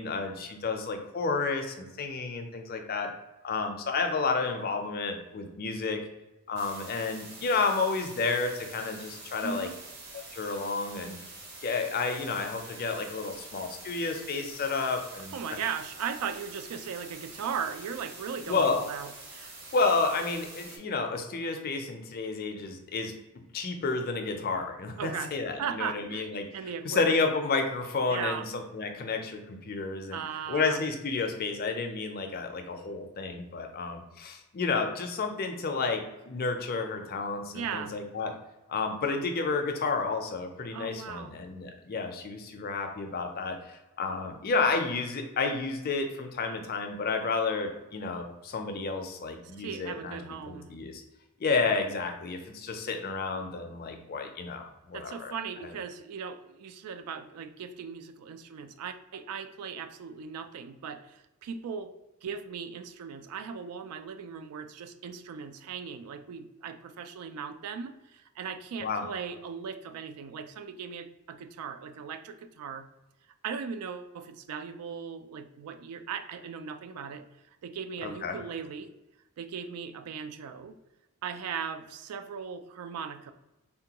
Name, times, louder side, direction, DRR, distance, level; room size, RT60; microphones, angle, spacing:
voice 1, 0.0-3.1 3.4-6.0 6.5-9.7 10.3-11.2 11.6-15.4 18.5-18.8 19.7-23.1 23.5-26.4 26.8-30.2 30.5-38.3 38.7-50.2 50.5-51.0 51.4-55.3 55.6-55.7 68.8-69.1 78.0-78.4, left 4 dB, 40° left, 4 dB, 0.4 m, -31 dB
sound 1, 6.6-20.8, right 2 dB, 45° right, 0.7 m, -46 dB
voice 2, 9.4-9.8 15.3-19.5 25.0-25.3 25.6-27.2 28.1-28.5 30.1-30.8 37.5-38.0 40.7-41.4 49.6-50.7 54.9-61.9 62.2-72.9 73.4-77.2 77.6-78.9 79.4-80.7 81.2-83.3, right 6 dB, 80° right, 10 dB, 0.3 m, -38 dB
3.5 x 2.2 x 2.8 m, 0.98 s
head